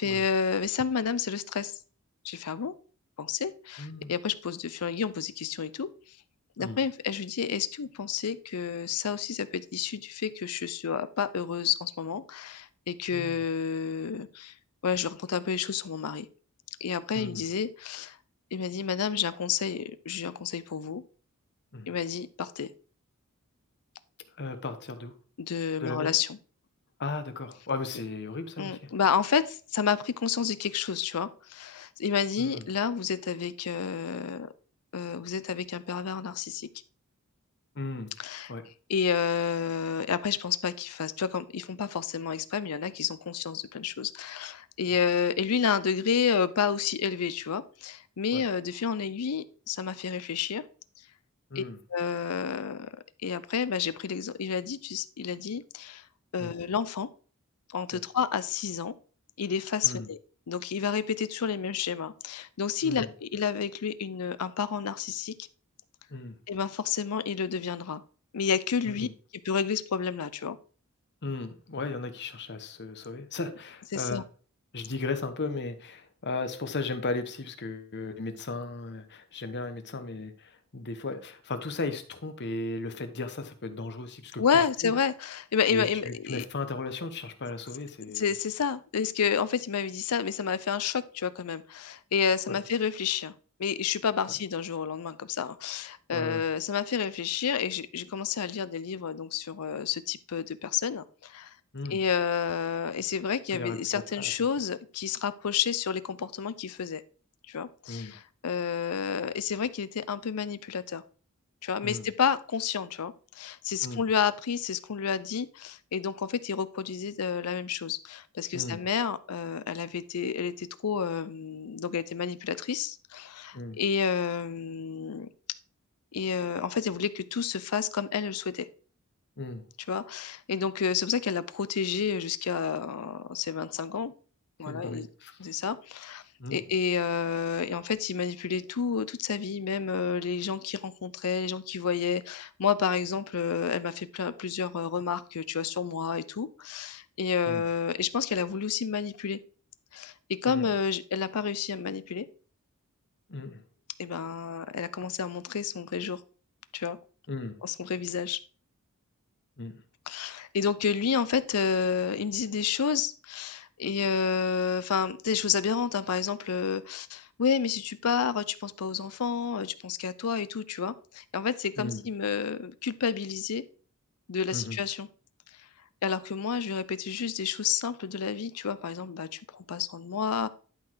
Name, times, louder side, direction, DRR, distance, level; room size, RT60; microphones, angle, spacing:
voice 1, 0.0-1.7 2.2-2.7 3.2-5.9 6.6-14.5 14.8-16.3 16.8-18.2 18.5-21.0 21.9-22.7 25.4-26.4 28.6-34.5 34.9-36.7 38.2-38.5 38.9-50.6 51.6-51.7 51.9-52.9 53.2-56.0 56.3-57.1 57.7-58.9 59.4-60.2 60.5-65.3 66.5-68.0 68.3-69.1 69.4-70.6 73.9-74.2 84.4-86.4 88.1-93.3 93.6-101.5 101.9-107.0 107.5-111.0 111.6-125.3 126.1-128.7 129.9-134.1 134.6-135.1 135.4-136.2 136.5-149.4 149.9-152.3 154.0-156.2 156.7-157.0 157.6-158.4 160.1-173.6 174.3-175.1 176.0-180.5, left 7 dB, 90° left, 16 dB, 0.6 m, -30 dB
voice 2, 3.8-4.1 6.6-6.8 13.1-13.4 17.1-17.4 21.7-21.9 24.4-25.1 25.8-26.2 27.0-28.9 32.4-32.6 37.7-38.1 38.5-38.6 48.3-48.4 51.5-51.8 56.4-56.5 57.9-58.0 59.8-60.1 62.8-63.1 66.1-66.4 68.9-69.1 71.2-74.2 74.7-84.9 85.7-88.3 92.5-92.6 96.1-96.4 101.7-102.0 103.5-104.3 107.9-108.2 111.8-112.1 113.8-114.1 118.5-118.8 123.5-123.8 129.4-129.6 134.6-135.5 136.4-136.6 147.5-147.6 150.5-150.7 153.3-153.6 157.3-157.6 159.6-159.8 171.8-172.0 174.5-174.8, left 3 dB, 50° left, 9 dB, 1.0 m, -36 dB
11.0 x 4.0 x 4.6 m, 0.39 s
head